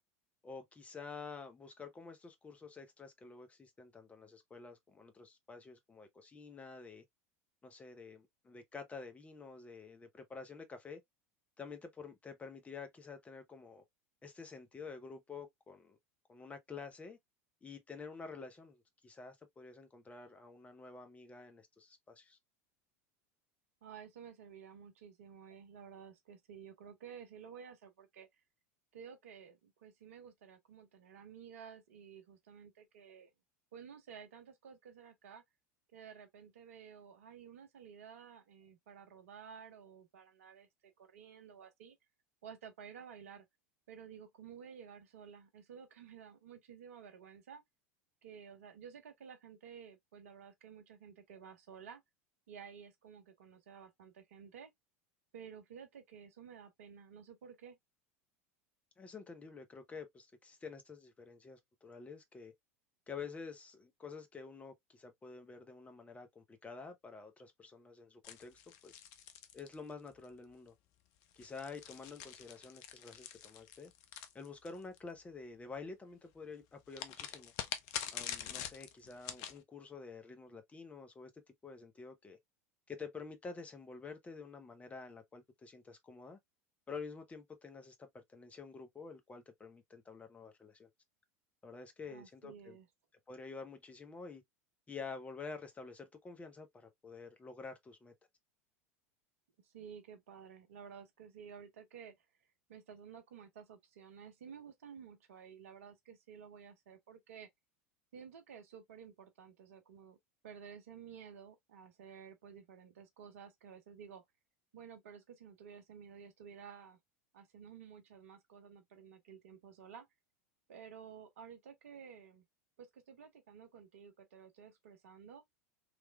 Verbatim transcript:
O quizá buscar como estos cursos extras que luego existen tanto en las escuelas como en otros espacios, como de cocina, de, no sé, de de cata de vinos, de de preparación de café. También te por te permitiría quizá tener como este sentido de grupo con con una clase y tener una relación. Quizá hasta podrías encontrar a una nueva amiga en estos espacios. Ah, eso me servirá muchísimo, eh, la verdad es que sí, yo creo que sí lo voy a hacer porque te digo que, pues, sí me gustaría como tener amigas y justamente que, pues, no sé, hay tantas cosas que hacer acá que de repente veo, ay, una salida, eh, para rodar o para andar, este, corriendo o así, o hasta para ir a bailar, pero digo, ¿cómo voy a llegar sola? Eso es lo que me da muchísima vergüenza, que, o sea, yo sé que aquí la gente, pues, la verdad es que hay mucha gente que va sola y ahí es como que conoce a bastante gente, pero fíjate que eso me da pena, no sé por qué. Es entendible, creo que, pues, existen estas diferencias culturales que que a veces cosas que uno quizá puede ver de una manera complicada para otras personas en su contexto, pues, es lo más natural del mundo. Quizá, y tomando en consideración estas clases que tomaste, el buscar una clase de de baile también te podría apoyar muchísimo. Am, no sé, quizá un curso de ritmos latinos o este tipo de sentido que que te permita desenvolverte de una manera en la cual tú te sientas cómoda, pero al mismo tiempo tengas esta pertenencia a un grupo, el cual te permite entablar nuevas relaciones. La verdad es que siento Así que es. te podría ayudar muchísimo y y a volver a restablecer tu confianza para poder lograr tus metas. Sí, qué padre. La verdad es que sí, ahorita que me estás dando como estas opciones, sí me gustan mucho, eh, y la verdad es que sí lo voy a hacer porque siento que es súper importante, o sea, como perder ese miedo a hacer, pues, diferentes cosas que a veces digo, bueno, pero es que si no tuviera ese miedo ya estuviera haciendo muchas más cosas, no perdiendo aquí el tiempo sola. Pero ahorita que, pues, que estoy platicando contigo, que te lo estoy expresando,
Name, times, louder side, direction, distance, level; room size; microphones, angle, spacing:
voice 1, 0.4-7.0 7.6-11.0 11.6-13.8 14.2-16.0 16.3-17.2 17.6-22.4 59.0-62.5 63.1-68.9 69.5-70.7 71.4-73.9 74.3-77.5 78.1-82.4 82.9-86.4 86.9-90.9 91.6-92.8 93.3-94.4 94.9-98.1, left 4 dB, 15° left, 0.8 m, -49 dB
voice 2, 23.8-28.3 28.9-33.3 33.7-35.4 35.9-42.0 42.4-43.5 43.9-47.6 48.2-52.0 52.5-54.7 55.3-57.8 92.1-92.9 99.6-102.3 102.7-107.5 108.1-110.2 110.4-114.2 114.7-117.0 117.3-120.1 120.7-122.4 122.8-125.4, right 7 dB, 65° right, 0.7 m, -53 dB
sound 1, 68.2-70.2 71.2-75.0 76.9-79.6, left 10 dB, 45° left, 0.6 m, -45 dB
3.3 x 3.1 x 2.2 m
figure-of-eight pair, 80°, 8 cm